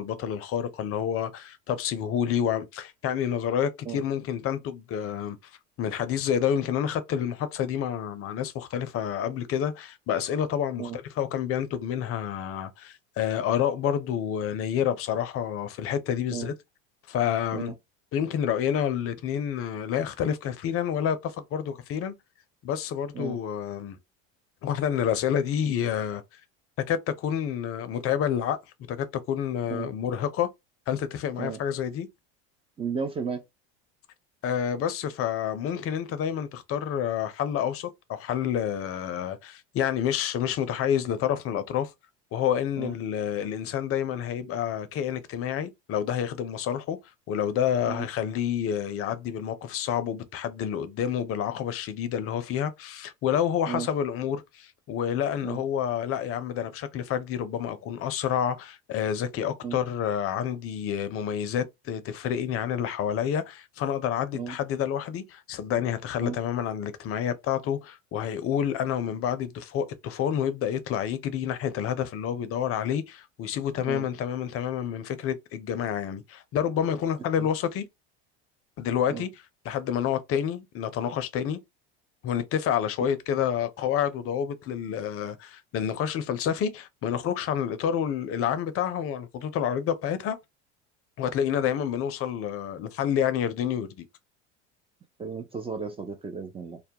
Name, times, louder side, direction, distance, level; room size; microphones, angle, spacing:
voice 1, 0.0-5.5 5.8-16.5 17.1-17.7 18.1-22.1 22.6-24.0 24.6-26.2 26.9-28.6 28.9-30.5 30.9-32.1 34.4-41.9 42.3-47.0 47.3-77.8 78.8-79.3 79.7-81.6 82.2-90.4 91.2-94.1, left 9 dB, 45° left, 0.5 m, -28 dB
voice 2, 32.8-33.4 42.8-42.9 47.8-48.1 53.7-53.9 55.4-55.6 59.6-59.8 64.3-64.6 66.2-66.4 73.9-74.1 77.4-77.5 79.1-79.3 95.2-96.8, right 6 dB, 20° right, 0.3 m, -34 dB
2.2 x 2.1 x 2.7 m
supercardioid pair, 95°, 32 cm